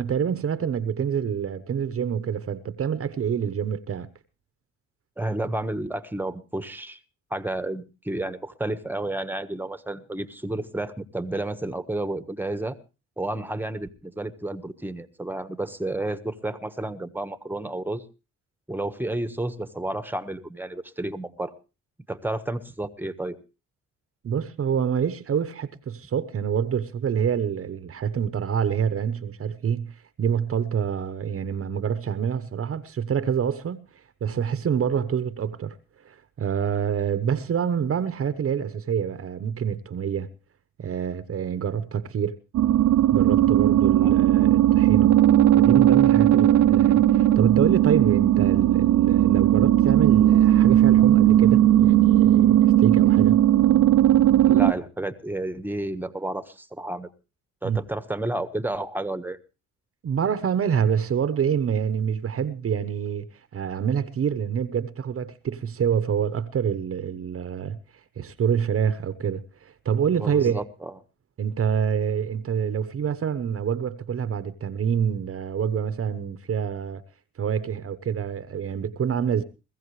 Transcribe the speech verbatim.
تقريبا سمعت انك بتنزل بتنزل جيم وكده، فانت بتعمل اكل ايه للجيم بتاعك؟ آه لا، بعمل اكل لو بوش حاجه ك- يعني مختلفه قوي. يعني عادي لو مثلا بجيب صدور الفراخ متبله مثلا او كده وبجهزها. هو اهم حاجه يعني بالنسبه لي بتبقى البروتين، يعني فبعمل بس هي صدور فراخ مثلا جنبها مكرونه او رز. ولو في اي صوص بس ما بعرفش اعملهم، يعني بشتريهم من بره. انت بتعرف تعمل صوصات ايه طيب؟ بص، هو ماليش قوي في حته الصوصات، يعني برضه الصوصات اللي هي ال- الحاجات المترقعه اللي هي الرانش ومش عارف ايه، دي بطلت. يعني ما ما جربتش اعملها الصراحه، بس شفت لها كذا وصفه. بس بحس من بره هتظبط اكتر. أه بس بعمل بعمل الحاجات اللي هي الاساسيه بقى، ممكن التوميه. أه جربتها كتير. جربت برضو ال- الطحينة. فدي من ضمن الحاجات اللي بعملها يعني. طب انت قول لي، طيب انت ال- ال- لو جربت تعمل حاجة فيها لحوم قبل كده، يعني ستيك او حاجة؟ لا، الحاجات دي لا، ما بعرفش الصراحه اعملها. لو انت مم. بتعرف تعملها او كده او حاجه ولا ايه؟ بعرف اعملها، بس برضو ايه، ما يعني مش بحب يعني اعملها كتير، لان هي بجد بتاخد وقت كتير في السوا، فهو اكتر ال ال صدور الفراخ او كده. طب قول لي ما طيب إيه، بالظبط اه. انت انت لو في مثلا وجبة بتاكلها بعد التمرين، وجبة مثلا فيها فواكه او كده، يعني بتكون عاملة ازاي؟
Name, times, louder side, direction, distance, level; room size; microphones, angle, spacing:
voice 1, 0.0-4.1 24.2-35.8 36.0-40.3 40.8-42.4 43.1-45.2 45.5-53.4 57.6-57.8 60.0-63.3 63.5-67.8 68.2-70.6 71.4-77.0 77.4-79.4, right 7 dB, 50° right, 1.0 m, -26 dB
voice 2, 5.2-7.0 7.3-12.8 13.2-18.0 18.7-21.5 22.1-23.4 44.0-44.1 54.5-57.1 57.6-59.4 70.2-70.9, right 1 dB, 5° right, 1.3 m, -31 dB
sound 1, 42.5-54.7, right 12 dB, 70° right, 0.7 m, -17 dB
21.0 x 15.0 x 3.2 m
cardioid pair, 90°, 30 cm